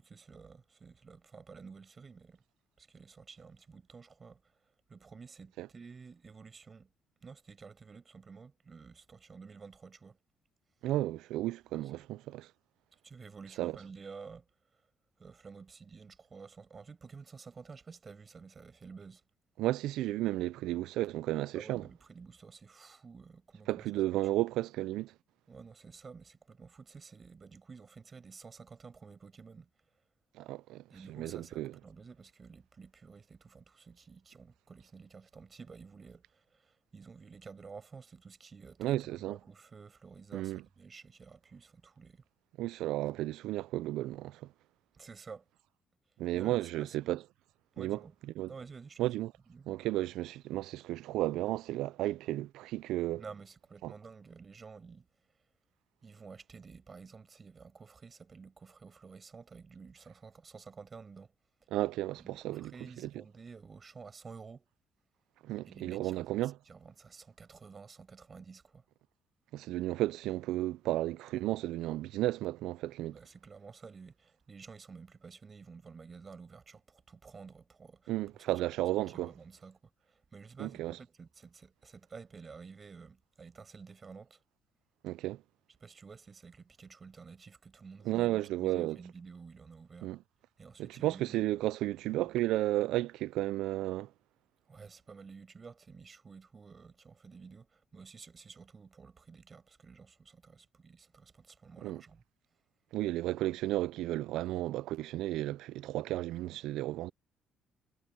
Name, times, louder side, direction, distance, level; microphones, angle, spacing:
voice 1, 0.0-2.4 2.8-6.9 7.2-10.2 11.7-11.9 12.9-14.5 14.7-14.8 15.2-19.2 21.5-24.5 25.5-29.7 30.9-42.2 44.9-45.5 46.3-47.1 47.7-48.1 48.5-49.1 49.5-49.7 53.2-55.1 56.0-61.3 61.6-61.7 62.2-64.7 65.6-68.9 73.1-78.6 79.0-84.4 85.8-90.1 90.6-91.4 94.7-102.2, right 5 dB, 25° right, 6.3 m, -51 dB
voice 2, 10.8-12.5 13.6-13.7 19.6-21.8 23.7-25.1 30.3-31.7 38.8-39.4 40.3-40.6 42.6-44.5 46.2-47.2 47.8-48.0 48.4-48.5 49.0-49.3 49.7-53.2 53.8-53.9 61.7-62.7 65.4-66.6 69.5-73.1 78.1-79.3 80.6-80.9 85.0-85.4 88.1-89.0 90.0-90.2 90.8-94.1 101.8-102.0 102.9-107.1, right 15 dB, 85° right, 0.4 m, -33 dB
cardioid pair, 170°, 0 cm